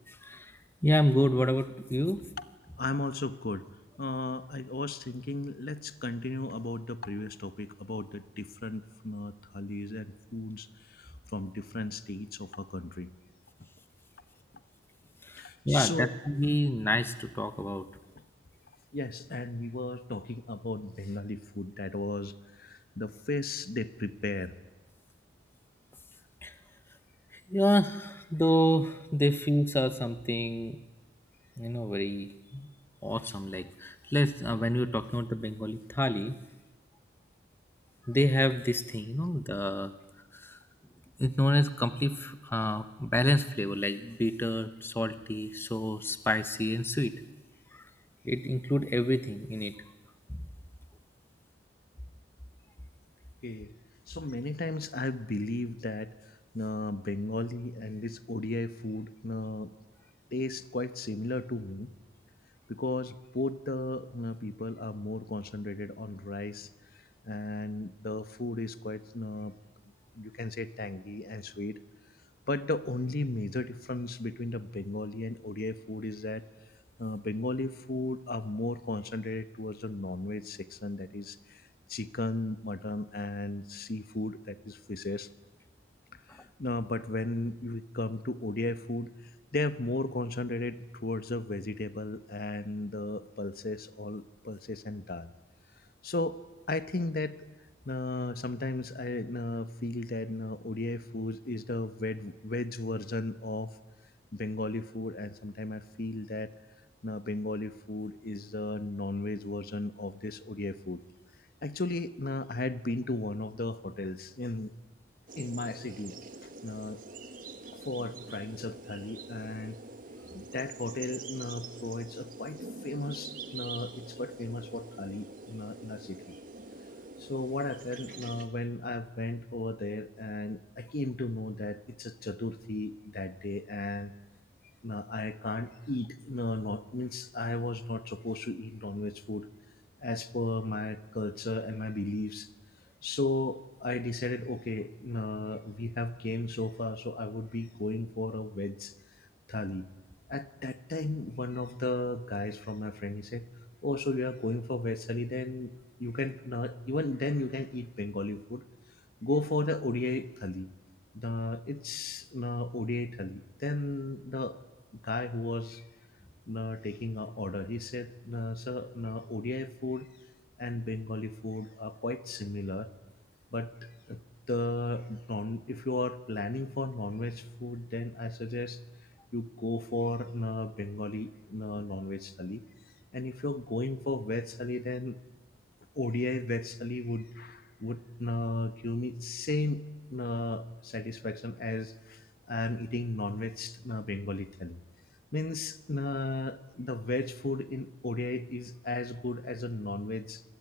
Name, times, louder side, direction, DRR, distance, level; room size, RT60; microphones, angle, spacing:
voice 1, 0.8-2.2 15.2-17.9 26.4-26.5 27.5-30.8 31.6-32.7 33.0-36.3 38.1-39.9 40.4-40.6 41.2-47.1 48.2-49.7 50.3-50.4, left 1 dB, 10° left, 12 dB, 1.0 m, -28 dB
voice 2, 2.8-3.6 4.0-13.1 15.4-16.1 18.9-22.3 22.6-24.5 53.4-53.7 54.1-56.1 56.5-59.7 60.3-61.9 62.7-66.7 67.2-69.5 70.1-71.8 72.5-76.4 77.0-81.6 81.9-85.3 86.1-89.1 89.5-95.3 96.0-96.4 96.7-97.4 97.8-103.7 104.3-106.5 107.0-111.0 111.6-114.7 115.4-116.1 116.6-117.0 117.7-119.8 120.3-126.4 127.2-134.1 134.8-139.5 140.0-142.5 143.0-148.9 149.5-149.8 150.3-153.5 153.8-155.7 156.0-158.6 159.2-160.7 161.1-164.6 164.9-165.8 166.5-170.1 170.6-172.9 173.5-174.2 174.5-178.8 179.3-182.6 183.1-185.2 185.9-194.8 195.3-200.4, left 2 dB, 55° left, 14 dB, 1.1 m, -35 dB
sound 1, 115.3-128.5, right 3 dB, 45° right, 1.7 m, -45 dB
27.0 x 20.5 x 9.7 m, 1.1 s
head